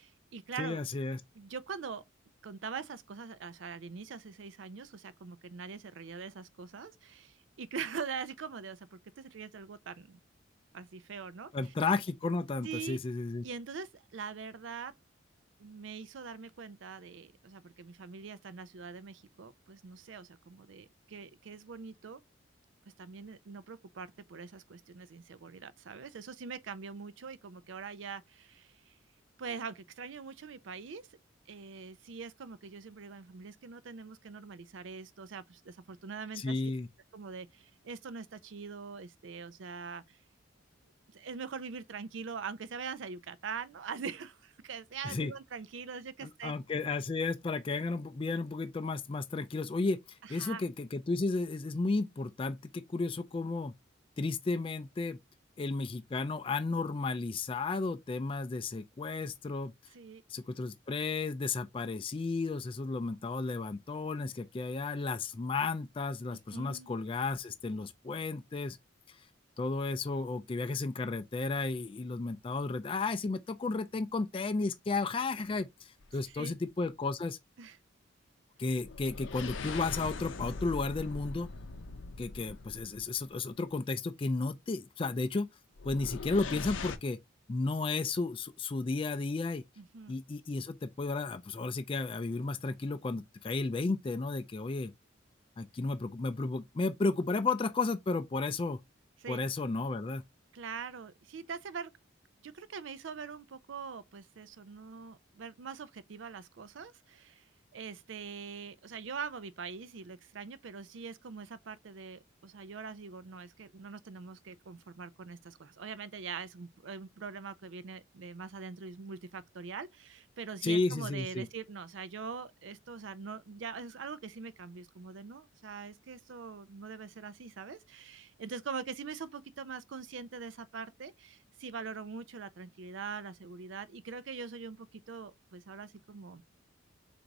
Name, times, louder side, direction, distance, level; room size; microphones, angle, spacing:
voice 1, 0.0-0.8 1.4-2.0 2.4-10.2 10.7-11.5 12.6-13.0 13.4-14.9 15.6-22.2 23.0-29.0 29.4-31.1 31.5-36.6 37.1-40.2 41.1-46.5 50.2-50.6 59.9-60.2 66.3-66.9 76.2-76.6 77.6-77.8 89.8-90.1 99.2-99.4 100.5-101.9 102.4-107.5 107.7-136.4, right 5 dB, 75° right, 0.5 m, -43 dB
voice 2, 0.6-1.2 11.5-13.4 36.3-36.9 45.0-45.3 46.2-53.7 54.2-55.2 55.6-59.7 60.3-68.8 69.6-77.4 78.6-81.5 82.2-85.5 85.8-87.2 87.5-89.6 90.1-94.9 95.6-98.8 99.3-100.2 120.6-121.4, left 3 dB, 25° left, 0.3 m, -33 dB
sound 1, 76.0-76.4 78.8-83.4 85.8-87.0, left 4 dB, 75° left, 0.5 m, -41 dB
4.0 x 2.6 x 4.6 m
head